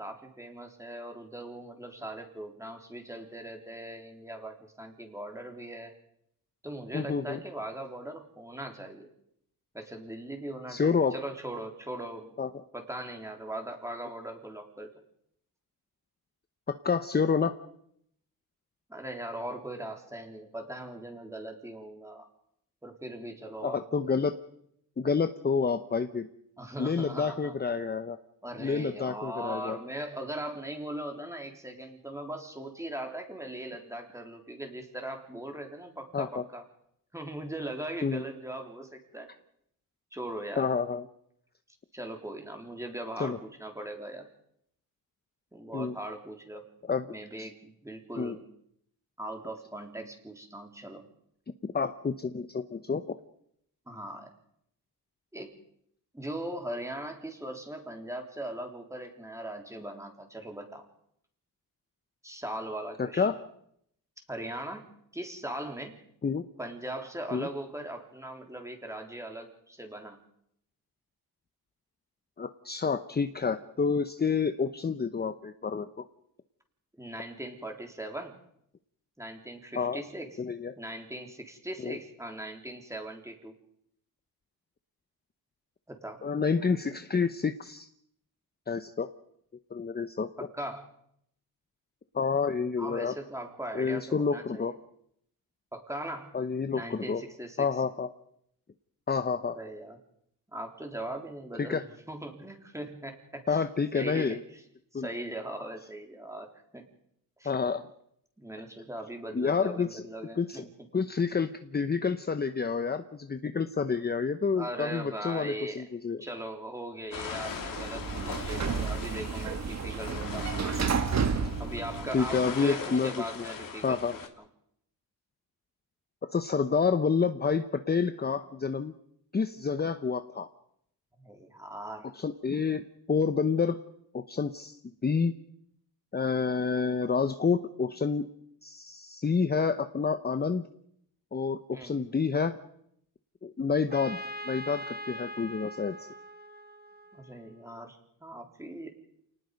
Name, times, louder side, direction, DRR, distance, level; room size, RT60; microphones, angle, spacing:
voice 1, 0.0-5.9 6.6-9.1 9.7-12.4 12.7-14.9 18.9-22.3 22.8-23.8 26.6-27.6 28.4-36.6 37.1-39.3 40.1-40.7 41.9-44.3 45.5-46.7 47.1-48.5 49.2-51.1 53.9-54.3 55.3-55.5 56.1-60.8 62.2-63.3 64.3-64.9 65.1-66.0 66.6-70.2 77.0-78.4 79.2-80.4 80.8-83.5 85.9-86.2 90.4-90.9 92.8-94.7 95.7-96.3 96.7-97.7 99.5-100.0 100.5-103.6 103.9-104.6 104.9-106.9 107.4-107.5 108.4-110.7 114.5-115.8 116.2-120.7 121.6-124.0 124.4-124.5 131.2-132.1 141.7-142.0 147.1-149.0, right 1 dB, 10° right, 3 dB, 3.6 m, -40 dB
voice 2, 6.9-7.4 10.7-11.1 12.4-12.5 16.7-17.6 23.6-24.4 25.0-26.3 26.8-28.2 28.6-29.8 36.1-36.5 38.0-38.2 40.6-41.0 43.2-43.4 45.7-45.9 46.9-47.1 47.4-47.5 48.2-48.4 51.7-53.0 63.0-63.4 66.2-66.4 67.3-67.5 72.4-76.0 79.7-80.0 80.4-80.7 81.8-82.0 86.2-87.9 88.7-89.1 89.7-90.3 92.1-93.1 93.7-94.7 96.3-97.2 97.6-98.1 99.1-99.6 101.6-101.8 103.5-104.4 104.9-105.1 107.4-107.9 109.3-110.0 110.4-110.6 110.9-116.2 122.1-123.4 123.8-124.2 126.3-128.9 129.3-130.5 132.2-133.8 134.1-135.3 136.1-138.3 138.6-140.6 141.3-142.6 143.4-146.1, left 5 dB, 25° left, 9 dB, 0.9 m, -29 dB
sound 1, 117.1-124.3, left 6 dB, 60° left, 2.8 m, -40 dB
Sliding door, 117.4-122.6, right 6 dB, 45° right, 1.7 m, -32 dB
Trumpet, 143.9-147.6, equal, 25° right, 1.6 m, -42 dB
28.0 x 19.5 x 5.3 m, 0.72 s
cardioid pair, 95°, 38 cm